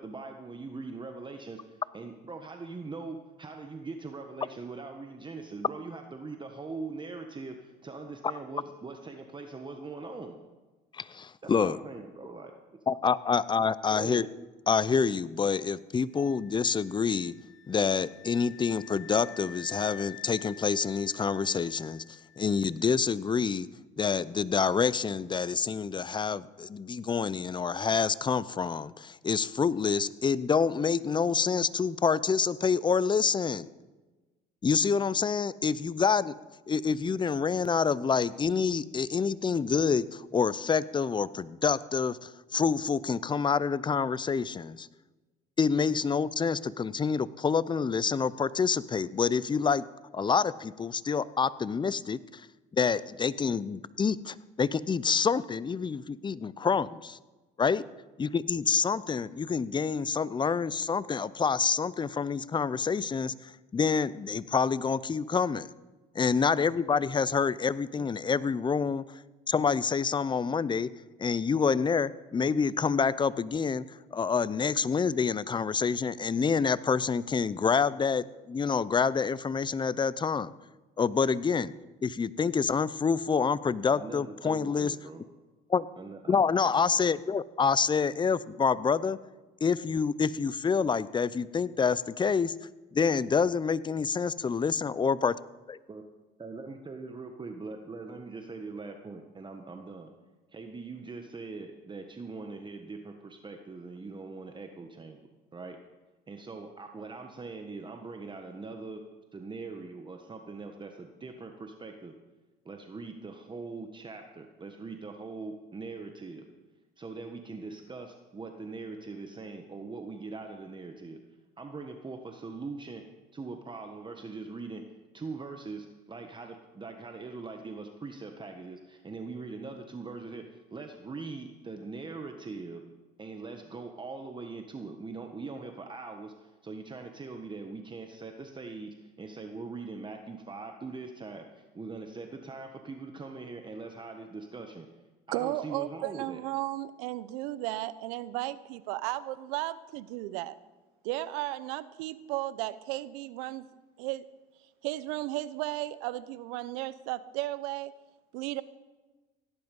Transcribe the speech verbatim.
the Bible and you reading Revelations. And bro, how do you know, how do you get to Revelation without reading Genesis? Bro, you have to read the whole narrative to understand what's what's taking place and what's going on. That's what I'm Look, saying, bro. Like, I, I, I, I hear I hear you, but if people disagree that anything productive is having taking place in these conversations, and you disagree that the direction that it seemed to have be going in or has come from is fruitless, it don't make no sense to participate or listen. You see what I'm saying? If you got, if you didn't ran out of like any anything good or effective or productive, fruitful can come out of the conversations, it makes no sense to continue to pull up and listen or participate. But if you, like a lot of people, still optimistic that they can eat, they can eat something, even if you're eating crumbs, right? You can eat something, you can gain some, learn something, apply something from these conversations, then they probably gonna keep coming. And not everybody has heard everything in every room. Somebody say something on Monday and you wasn't there, maybe it come back up again uh, uh, next Wednesday in a conversation, and then that person can grab that, you know, grab that information at that time. Uh, but again, if you think it's unfruitful, I unproductive, never said pointless, that, bro. point- I, ne- I, no, no, I said, if. I said, if, my brother, if you if you feel like that, if you think that's the case, then it doesn't make any sense to listen or participate. But hey, let me say this real quick, but let, let me just say this last point, and I'm I'm done. K B, you just said that you want to hear different perspectives and you don't want an echo chamber, right? And so I, what I'm saying is I'm bringing out another scenario or something else that's a different perspective. Let's read the whole chapter. Let's read the whole narrative so that we can discuss what the narrative is saying or what we get out of the narrative. I'm bringing forth a solution to a problem versus just reading two verses like how the like how the Israelites give us precept packages, and then we read another two verses here. Let's read the narrative and let's go all the way into it. We don't we on here for hours, so you're trying to tell me that we can't set the stage and say we're reading Matthew five through this time. We're gonna set the time for people to come in here and let's have this discussion. I don't Go see what's wrong open with a that. room and do that and invite people. I would love to do that. There are enough people that K B runs his his room his way, other people run their stuff their way. Bleedo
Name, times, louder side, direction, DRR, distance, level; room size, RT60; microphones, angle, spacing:
voice 1, 0.0-10.4 11.4-12.5 13.9-14.3 67.9-68.1 83.9-85.2 86.0-86.4 95.9-96.0 96.4-100.1 100.5-105.2 105.5-105.8 106.3-109.0 109.3-112.1 112.6-116.5 117.0-121.2 121.6-123.0 123.3-124.8 125.1-132.8 133.2-144.9 145.3-146.4, right 3 dB, 25° right, 5 dB, 1.4 m, -42 dB
voice 2, 10.9-11.8 12.9-14.3 14.7-17.3 17.7-23.7 24.0-33.7 34.6-36.3 36.7-44.9 45.6-49.8 50.1-52.5 52.7-57.2 57.6-57.8 58.2-65.7 66.1-69.2 69.5-70.9 71.2-80.5 81.0-81.7 82.0-85.0 85.7-85.9 86.3-89.2 89.6-92.5 92.9-95.3, left 5 dB, 25° left, 18 dB, 0.6 m, -27 dB
sound 1, 16.1-22.9, left 10 dB, 80° left, 1.1 m, -49 dB
voice 3, 145.3-150.6 151.0-153.6 154.0-154.2 154.8-157.9 158.3-158.6, right 17 dB, 85° right, 16 dB, 0.8 m, -34 dB
17.0 x 11.0 x 5.5 m, 1.2 s
supercardioid pair, 80°, 19 cm